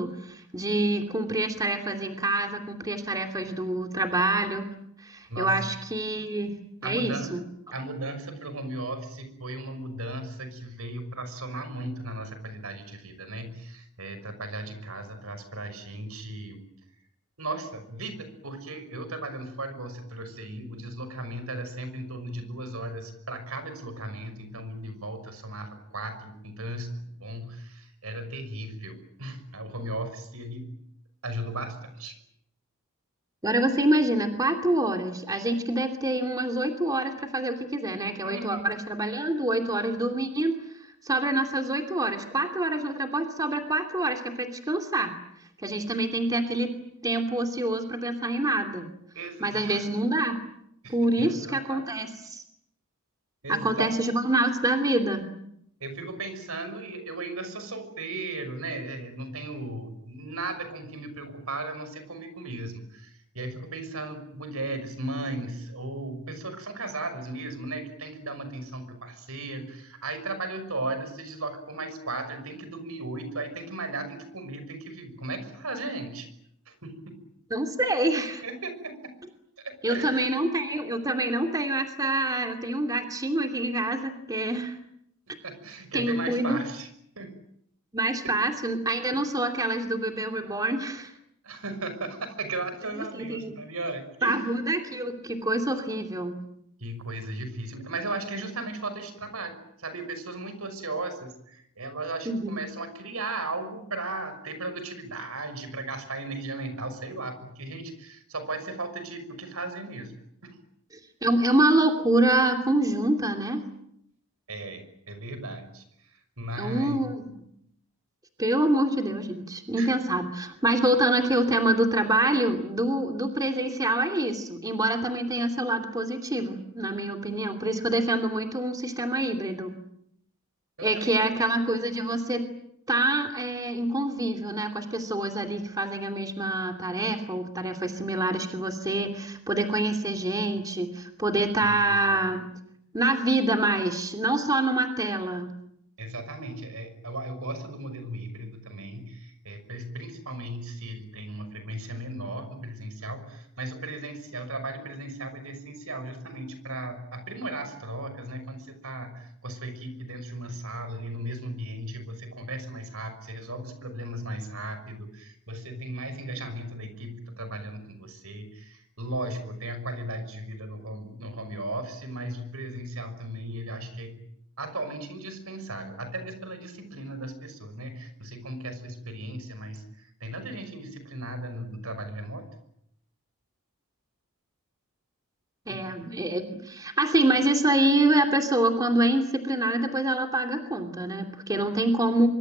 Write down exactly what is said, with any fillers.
de cumprir as tarefas em casa, cumprir as tarefas do trabalho. Eu Nossa, acho que a é isso. mudança, a mudança para o home office foi uma mudança que veio para somar muito na nossa qualidade de vida, né? É, trabalhar de casa traz para a gente, nossa, vida, porque eu trabalhando fora, igual você trouxe aí, o deslocamento era sempre em torno de duas horas para cada deslocamento, então ida e volta somava quatro, com trânsito bom, era terrível. O home office, ele ajudou bastante. Agora você imagina, quatro horas. A gente que deve ter aí umas oito horas para fazer o que quiser, né? Que é oito Uhum. horas trabalhando, oito horas dormindo. Sobra nossas oito horas. Quatro horas no transporte, sobra quatro horas, que é para descansar. Que a gente também tem que ter aquele tempo ocioso para pensar em nada. Mas às vezes não dá. Por isso que Exatamente. acontece. Acontece os Exatamente. burnouts da vida. Eu fico pensando, e eu ainda sou solteiro, né? É, Não tenho nada com que me preocupar a não ser comigo mesmo. E aí eu fico pensando, mulheres, mães, ou pessoas que são casadas mesmo, né? Que tem que dar uma atenção pro parceiro. Aí trabalha oito horas, se desloca por mais quatro, aí tem que dormir oito, aí tem que malhar, tem que comer, tem que viver. Como é que faz, gente? Não sei. Eu também não tenho, eu também não tenho essa. Eu tenho um gatinho aqui em casa, que é Que é quem bem eu mais cuido fácil. mais fácil. Ainda não sou aquelas do bebê reborn. Graças a Deus, Mariane. Pavor daquilo, que coisa horrível. Que coisa difícil. Mas eu acho que é justamente falta de trabalho, sabe? Pessoas muito ociosas, elas acho que Uhum. começam a criar algo para ter produtividade, para gastar energia mental, sei lá, porque, gente, só pode ser falta de o que fazer mesmo. É um- é uma loucura conjunta, né? É, é verdade. É Mas, um. Pelo amor de Deus, gente, impensável. Mas voltando aqui ao tema do trabalho, do, do presencial é isso. Embora também tenha seu lado positivo, na minha opinião. Por isso que eu defendo muito um sistema híbrido. eu É que é também. aquela coisa de você estar em convívio, né, com as pessoas ali que fazem a mesma tarefa ou tarefas similares que você, poder conhecer gente, poder Uhum. estar na vida mais, não só numa tela. Exatamente. É, eu, eu gosto do modelo híbrido também, é, pri- principalmente se ele tem uma frequência menor no presencial, mas o presencial, o trabalho presencial ele é essencial justamente para aprimorar as trocas, né? Quando você está com a sua equipe dentro de uma sala, ali no mesmo ambiente, você conversa mais rápido, você resolve os problemas mais rápido, você tem mais engajamento da equipe que está trabalhando com você. Lógico, tem a qualidade de vida no home, no home office, mas o presencial também, ele acho que é atualmente indispensável, até mesmo pela disciplina das pessoas, né? Não sei como que é a sua experiência, mas tem tanta gente indisciplinada no, no trabalho remoto. É, é, assim, mas isso aí a pessoa, quando é indisciplinada, depois ela paga a conta, né? Porque não tem como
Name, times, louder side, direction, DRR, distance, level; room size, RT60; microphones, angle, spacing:
voice 1, 0.0-4.7 5.0-6.5 6.8-7.4 33.4-40.5 40.8-45.1 45.6-46.7 47.0-48.9 49.4-50.4 50.9-52.4 53.5-55.3 77.5-78.4 79.8-84.8 85.9-86.6 87.9-91.1 93.3-93.5 94.2-96.4 102.3-102.6 111.2-113.6 116.6-117.3 118.4-129.7 130.8-132.4 132.9-142.5 142.9-145.5 185.7-192.3, right 1 dB, 15° right, 5 dB, 2.7 m, -26 dB
voice 2, 6.8-7.4 7.7-16.6 17.4-26.9 27.1-30.7 31.2-32.1 38.2-38.6 49.1-49.9 50.8-51.8 53.4-53.9 55.8-76.3 76.7-77.1 78.4-79.1 79.6-80.3 85.4-86.9 87.2-87.3 91.4-94.5 96.8-110.1 110.4-110.6 114.5-117.1 119.7-120.0 130.8-131.4 141.6-142.1 146.0-174.2 174.6-182.4 185.7-185.8, right 2 dB, 80° right, 10 dB, 6.1 m, -36 dB
25.5 x 24.5 x 9.1 m, 0.74 s
head